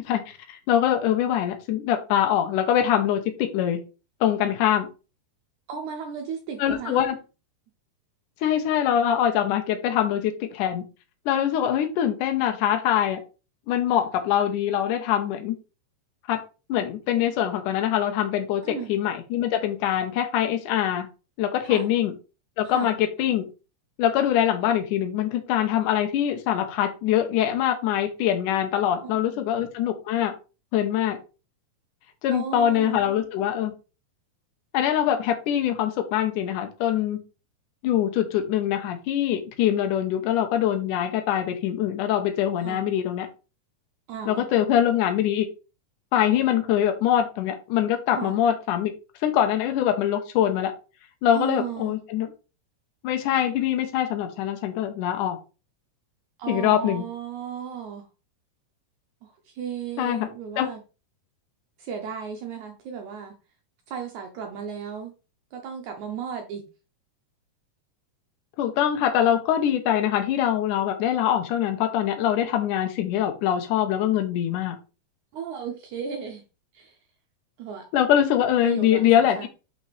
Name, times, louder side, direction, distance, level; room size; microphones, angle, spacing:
voice 1, 0.0-3.8 4.2-4.9 6.6-7.2 8.4-10.8 11.3-13.2 13.7-15.6 16.3-16.4 16.7-21.1 21.4-22.1 22.6-23.5 24.0-30.3 30.7-31.2 32.2-33.7 34.7-37.2 37.8-43.3 44.3-45.5 46.1-48.9 49.2-50.7 51.2-52.3 53.0-55.4 56.5-57.0 60.0-60.3 60.6-60.7 68.6-74.8 77.9-79.5, left 10 dB, 75° left, 2.4 m, -23 dB
voice 2, 5.7-7.0 18.6-18.9 21.6-21.9 22.6-22.9 29.0-29.4 32.3-33.0 42.6-42.9 44.1-44.5 48.1-48.4 51.3-51.9 56.4-58.0 59.2-60.8 61.8-63.3 63.9-65.1 65.5-66.6 75.3-76.4 76.7-77.0 77.6-77.9 78.6-79.5, right 7 dB, 70° right, 2.0 m, -35 dB
5.9 x 5.4 x 3.2 m
omnidirectional pair, 3.9 m